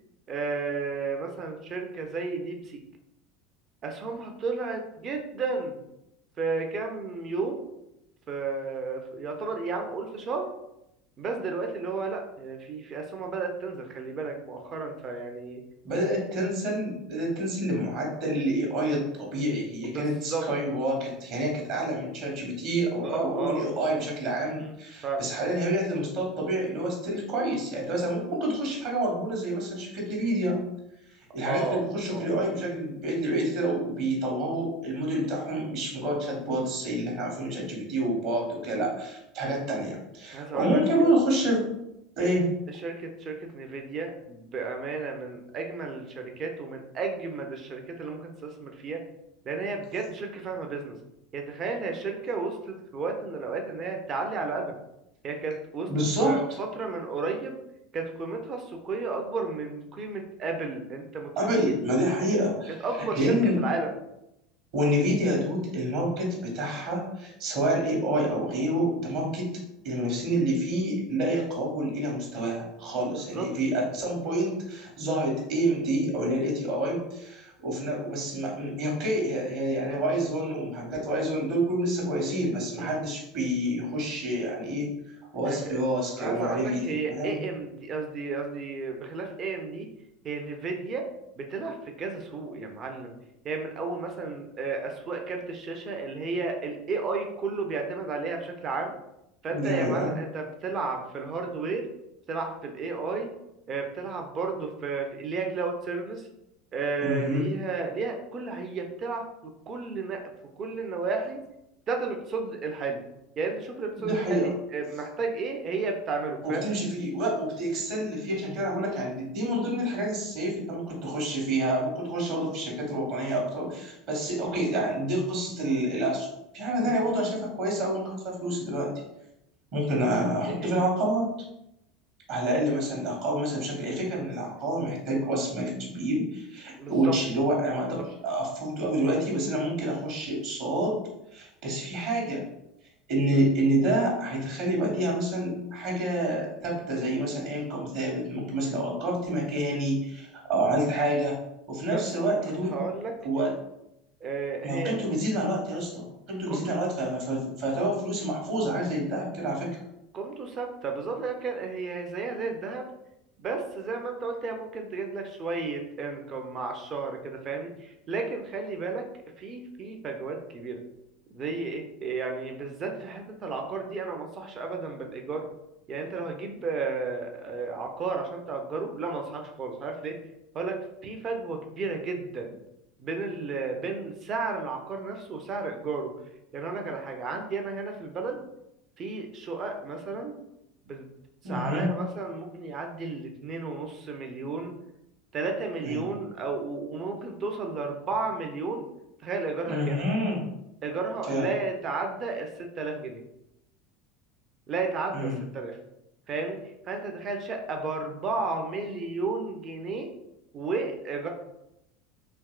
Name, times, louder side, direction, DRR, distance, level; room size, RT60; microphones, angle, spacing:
voice 1, 0.3-2.8 3.8-5.8 6.4-7.7 8.3-10.5 11.2-15.6 19.8-20.5 23.0-24.0 24.6-24.7 25.0-25.3 31.5-31.8 32.1-32.3 40.3-41.1 42.7-49.0 49.4-51.0 51.3-54.8 55.2-55.9 56.2-57.6 57.9-61.8 62.8-63.9 73.1-73.5 82.8-83.0 85.4-85.8 86.2-89.9 90.2-91.1 91.4-93.1 93.4-98.9 99.4-101.9 102.3-103.3 103.7-106.3 106.7-110.2 110.6-111.4 111.9-113.0 113.4-116.7 126.8-127.0 130.5-130.8 132.5-132.8 136.8-137.2 138.0-138.1 143.3-143.5 151.9-153.1 154.2-155.0 156.5-156.7 160.1-162.9 163.4-169.1 169.4-170.8 171.3-175.5 175.9-180.2 180.5-182.6 183.0-186.1 186.5-188.4 189.0-190.4 190.9-191.1 191.4-194.7 195.3-198.9 199.2-200.0 200.8-203.2 204.7-205.8 206.3-210.1 210.5-211.3, right 4 dB, 35° right, 3 dB, 0.5 m, -33 dB
voice 2, 15.8-30.6 31.3-41.7 42.2-42.5 55.9-56.4 61.4-62.8 63.1-63.6 64.7-69.5 69.8-84.9 85.3-87.4 99.5-100.1 107.0-107.4 114.0-114.5 116.4-126.3 126.5-128.9 129.7-131.3 132.3-138.0 138.2-141.0 141.3-142.5 143.1-151.4 151.7-152.7 153.2-153.5 154.6-159.8 191.4-191.9 195.8-196.1 199.7-200.4 201.3-201.5 205.1-205.4, right 1 dB, 55° right, -1 dB, 1.0 m, -28 dB
3.4 x 2.9 x 2.3 m, 0.84 s
figure-of-eight pair, 70°, 0 cm